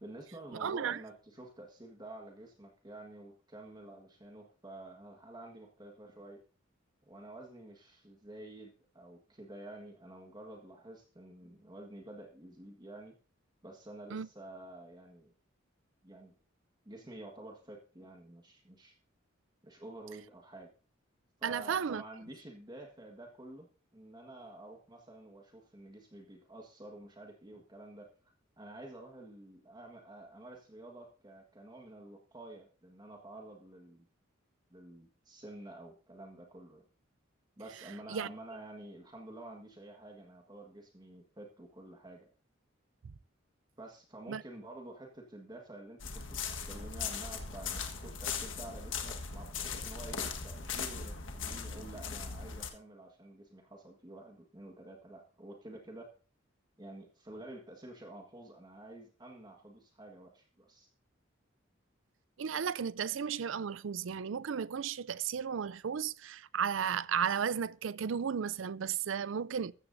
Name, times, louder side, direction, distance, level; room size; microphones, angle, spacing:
voice 1, 0.0-6.4 7.1-13.2 13.6-15.3 16.0-16.3 16.8-19.0 19.6-20.7 21.4-28.1 28.6-34.1 34.7-36.8 37.6-42.3 43.8-56.1 56.8-60.9, right 1 dB, 20° right, 1.6 m, -50 dB
voice 2, 0.6-1.0 14.1-14.3 21.4-22.0 38.1-38.3 44.3-44.4 62.4-69.7, right 7 dB, 70° right, 0.4 m, -34 dB
sound 1, 46.0-52.7, left 6 dB, 70° left, 1.6 m, -39 dB
14.5 x 14.0 x 2.7 m
head